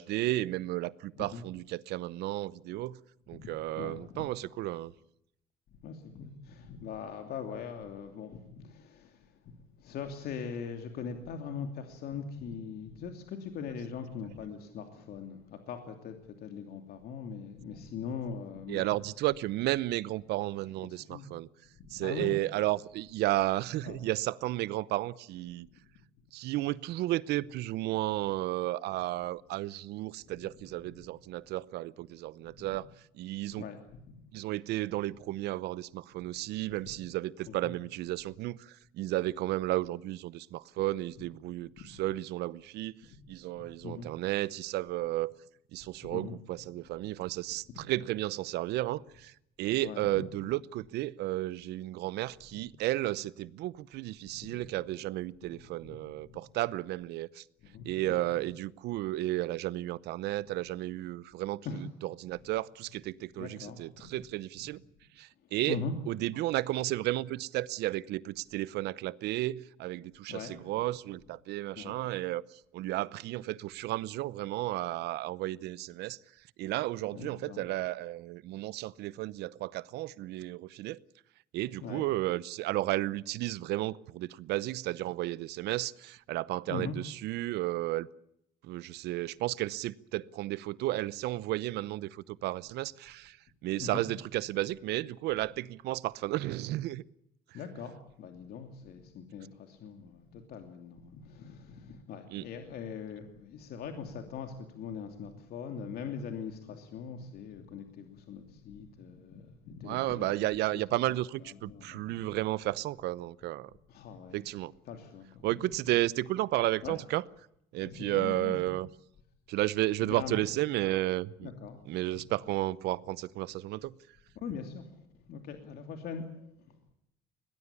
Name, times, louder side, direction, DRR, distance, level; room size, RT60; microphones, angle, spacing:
voice 1, 0.0-3.0 3.3-4.9 18.7-21.5 21.9-25.7 26.3-32.9 33.2-33.6 34.3-42.9 43.3-45.3 45.7-49.3 49.6-57.4 57.9-61.6 62.0-64.8 65.2-65.8 66.1-72.4 72.7-76.2 76.6-81.0 81.5-88.1 88.6-93.4 93.6-97.0 102.3-102.4 109.8-113.7 114.3-114.7 115.4-117.2 117.7-118.9 119.5-121.5 121.9-123.9, right 16 dB, 80° right, 20 dB, 0.8 m, -33 dB
voice 2, 1.2-1.5 3.3-4.3 5.8-19.0 20.8-21.3 21.7-22.4 23.8-24.1 25.7-25.8 30.2-30.5 30.8-31.1 32.6-32.8 33.6-34.3 35.1-35.2 36.7-36.9 37.5-37.7 41.8-42.0 43.0-44.1 45.8-46.4 47.2-47.3 47.7-47.8 49.8-50.2 52.5-52.6 54.3-54.7 55.5-56.4 57.6-57.9 61.6-61.9 63.4-64.2 65.4-66.0 70.3-70.6 71.7-72.0 77.1-77.7 81.8-82.1 86.7-87.0 89.2-89.3 93.8-94.0 97.5-110.4 111.4-112.4 113.9-114.5 114.9-115.5 115.9-116.0 116.8-117.0 117.8-118.6 120.0-120.4 121.4-121.9 124.3-126.9, left 6 dB, 65° left, 5 dB, 2.8 m, -42 dB
21.5 x 19.0 x 8.5 m, 0.77 s
cardioid pair, 110°, 17 cm